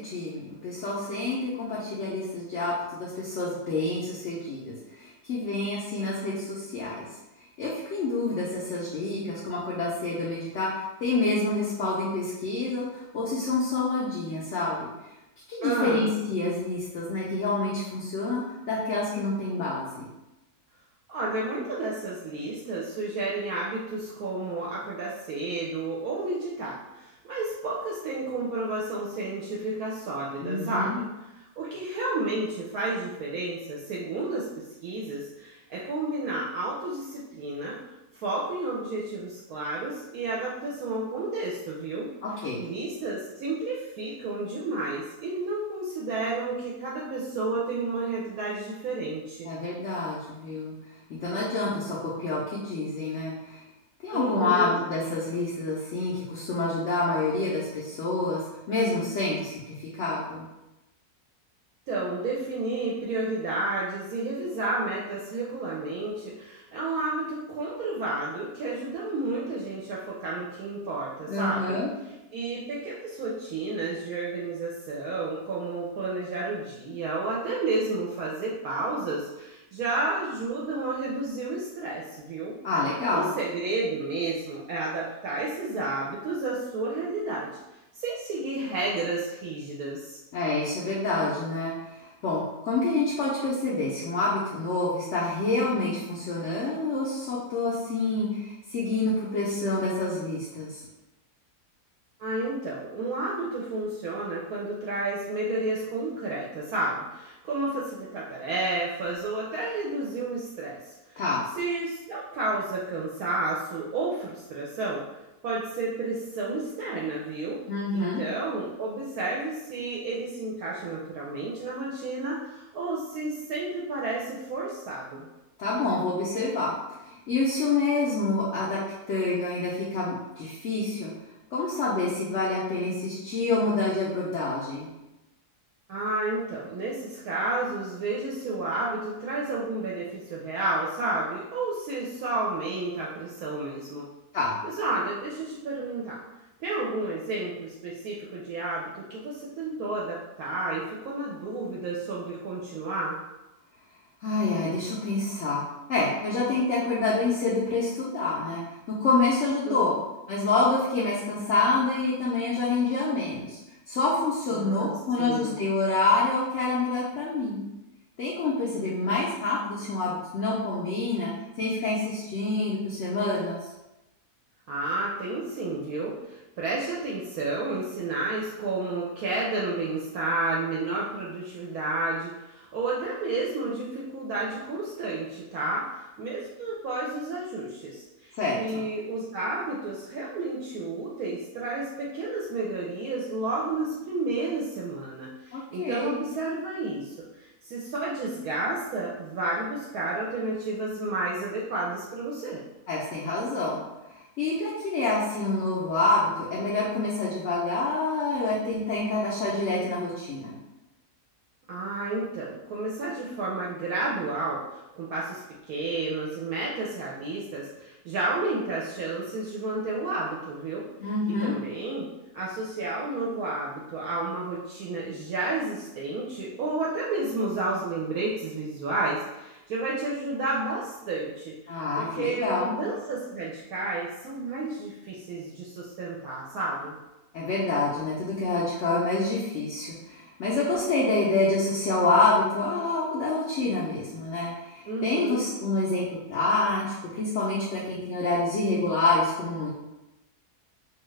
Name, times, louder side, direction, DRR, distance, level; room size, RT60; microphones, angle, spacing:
voice 1, 0.0-7.0 7.6-14.9 15.5-20.1 30.4-31.0 42.2-42.6 49.4-50.7 51.1-53.6 54.0-58.4 58.7-60.4 71.3-71.9 82.6-83.3 90.3-100.8 111.2-111.4 117.7-118.2 125.6-126.7 127.1-128.8 129.1-131.1 131.5-134.9 144.3-144.5 154.2-158.6 158.9-159.9 160.3-163.6 163.9-167.6 168.2-171.3 171.6-173.6 188.3-188.8 195.5-196.2 202.9-203.8 204.4-210.6 221.0-221.6 231.7-232.8 237.3-249.7, left 3 dB, 65° left, -6 dB, 0.8 m, -27 dB
voice 2, 15.6-16.1 21.1-31.0 31.6-37.8 38.1-42.1 42.6-49.5 54.1-54.8 61.9-71.8 72.3-82.6 83.1-87.5 87.9-90.2 102.2-111.2 111.6-115.0 115.4-117.6 117.9-125.3 135.9-144.0 144.6-146.2 146.6-153.2 159.6-160.0 164.5-164.9 165.2-165.6 174.7-202.6 211.7-215.4 215.7-220.8 221.3-222.1 222.3-237.0 244.8-245.6, right 2 dB, 75° right, -5 dB, 1.0 m, -31 dB
2.7 x 2.3 x 3.0 m, 0.98 s
omnidirectional pair, 1.7 m